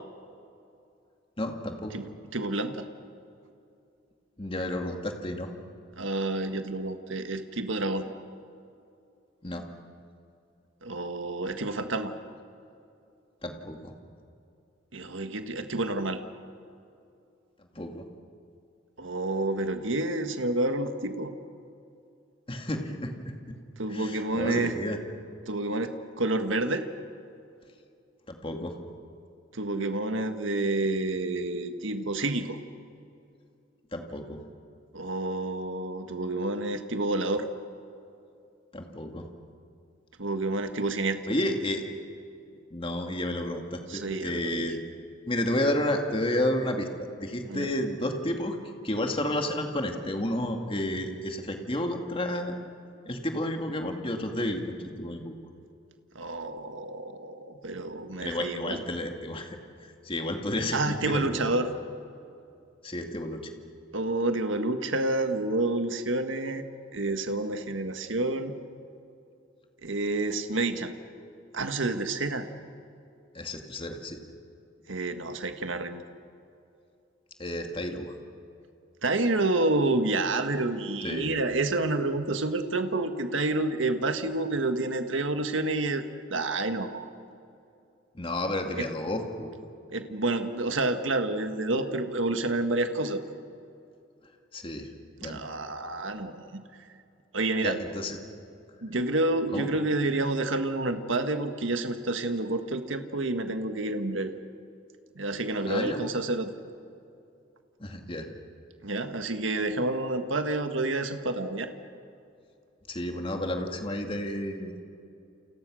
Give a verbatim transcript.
No, tampoco. ¿Tipo, tipo planta? Ya lo preguntaste y no. Ah, ya te lo pregunté. ¿Es tipo dragón? No, ¿O es tipo fantasma? tampoco. Y, oye, ¿qué ti- ¿es tipo normal? Tampoco. Oh, ¿pero qué? Se me acabaron los tipos. ¿Tu Pokémon No, si es, tenía. tu Pokémon es color verde? Tampoco. ¿Tu Pokémon es de tipo psíquico? Tampoco. ¿O tu Pokémon es tipo volador? Tampoco. ¿Tu Pokémon es tipo siniestro? Oye, eh, no, ya me lo preguntaste. Sí, ya te lo dije. Eh, mira, te voy a dar una, te voy a dar una pista. ¿Ya? Dijiste dos tipos que, que igual se relacionan con este. Uno eh, es efectivo contra el tipo de mi Pokémon y otro es débil contra el tipo de mi Pokémon. Oh, pero me Pero igual, dejáis en igual, te duda. le- igual, sí, igual podría ser Ah, tipo distinto. luchador. Sí, es tipo lucha. Oh, tipo lucha, de dos evoluciones, eh, segunda generación. Es Medicham. Ah, no sé, de tercera. Ese es tercero, sí. Eh, no, sabéis que me rindo. Eh, está ahí, weón. Tyro, ya, pero Sí. mira, esa es una pregunta súper trampa porque Tyro es básico, pero tiene tres evoluciones y es... Ay, no. No, pero tenía Es, dos, po. es- bueno, o sea, claro, es de dos, pero evolucionan en varias cosas. Sí, bueno. Ah, no. Oye, Ya, mira, entonces, yo creo, yo creo ¿cómo? que deberíamos dejarlo en un empate porque ya se me está haciendo corto el tiempo y me tengo que ir en breve. Así que no creo Ah, que ya. alcance a hacer otro. Ya. ¿Ya? Así que dejémoslo en un empate, otro día desempatamos, ¿ya? Sí, bueno, para la próxima ahí te,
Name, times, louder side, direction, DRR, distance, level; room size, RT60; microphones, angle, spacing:
voice 1, 1.4-2.0 4.4-5.5 9.4-9.7 13.4-13.9 17.7-18.0 22.5-23.6 23.9-25.0 28.3-28.8 33.9-34.4 38.7-39.2 41.3-41.8 42.7-44.8 45.2-48.6 48.8-52.6 53.0-55.4 58.2-59.6 60.0-61.6 62.8-63.5 73.3-74.2 77.4-78.1 81.0-81.3 88.1-89.5 94.5-94.9 95.2-95.4 97.6-98.2 99.5-99.7 105.7-106.1 107.8-108.3 112.9-114.8, left 1 dB, 30° left, 4 dB, 2.3 m, -31 dB
voice 2, 2.3-2.9 6.0-8.1 10.8-12.1 14.9-16.2 19.0-21.3 23.8-24.7 25.5-26.8 29.5-32.6 34.9-37.4 40.2-41.4 43.9-44.7 47.5-47.7 56.1-58.8 60.7-61.7 63.9-66.6 66.9-68.5 69.8-70.9 71.5-72.5 74.9-76.0 79.0-86.0 86.3-87.1 88.8-88.9 89.9-93.2 95.2-96.6 97.3-97.8 98.8-104.3 105.1-106.5 108.8-111.7, right 2 dB, 80° right, 7 dB, 1.6 m, -29 dB
29.0 x 29.0 x 6.4 m, 2.6 s
head